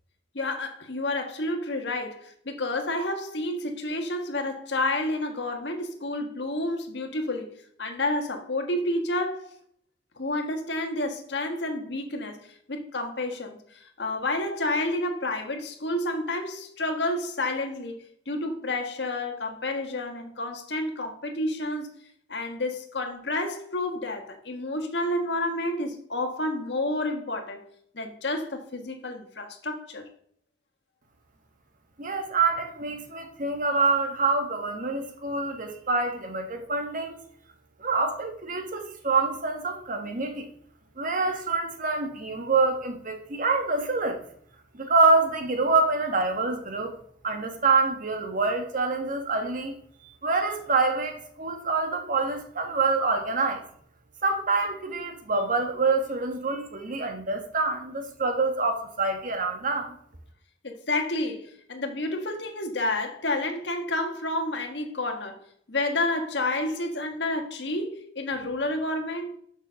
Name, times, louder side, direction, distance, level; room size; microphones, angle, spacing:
voice 1, 0.3-7.5 7.8-9.5 10.2-12.4 12.7-18.0 18.3-21.9 22.3-27.6 27.9-30.0 60.6-65.4 65.7-69.4, left 2 dB, 70° left, 1.5 m, -30 dB
voice 2, 32.0-37.2 37.8-40.5 41.0-44.2 44.7-46.9 47.2-49.7 50.2-53.6 54.2-60.0, right 3 dB, 50° right, 1.4 m, -26 dB
6.6 x 6.3 x 6.3 m
head